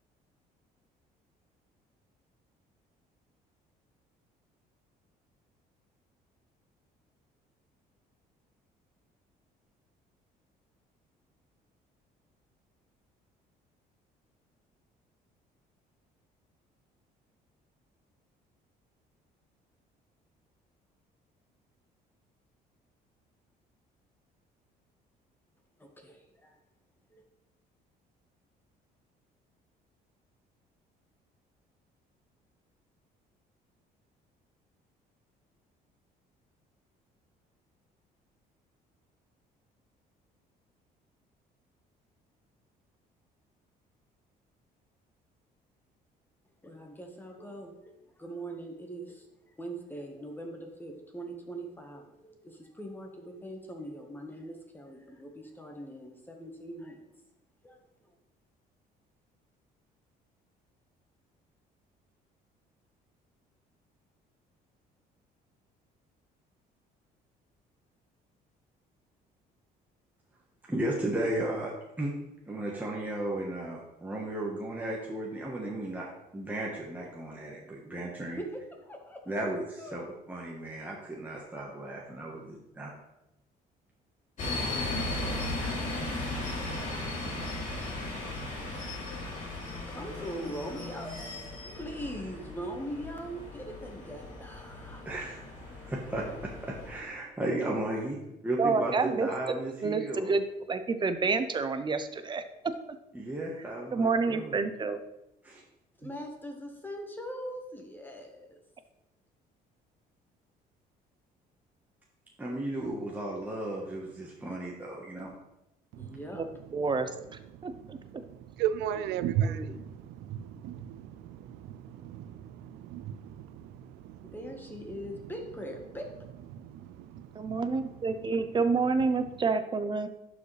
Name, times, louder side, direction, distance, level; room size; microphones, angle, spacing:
voice 1, 25.8-26.6 27.1-27.2 46.6-49.2 49.6-57.0 57.6-57.8 78.4-79.4 79.8-80.0 89.9-91.3 91.6-95.1 106.0-108.6 116.0-116.4 124.2-126.1, right 1 dB, 10° left, 1.3 m, -41 dB
voice 2, 70.7-71.7 72.0-72.1 72.5-76.1 76.3-78.4 79.3-79.6 79.9-82.9 95.0-96.2 96.6-98.2 98.4-100.3 103.1-104.6 105.4-105.6 112.4-115.3, right 1 dB, 10° right, 1.2 m, -35 dB
sound 1, 84.4-97.0, left 2 dB, 45° left, 3.1 m, -37 dB
voice 3, 98.6-99.3 99.8-102.4 103.9-105.0 116.3-116.5 116.7-117.1 117.6-118.0 119.4-119.7 127.3-130.1, right 4 dB, 25° right, 0.7 m, -28 dB
voice 4, 117.7-124.3 126.5-127.6, right 9 dB, 90° right, 0.5 m, -36 dB
11.5 x 5.0 x 3.3 m
cardioid pair, 110°, 17 cm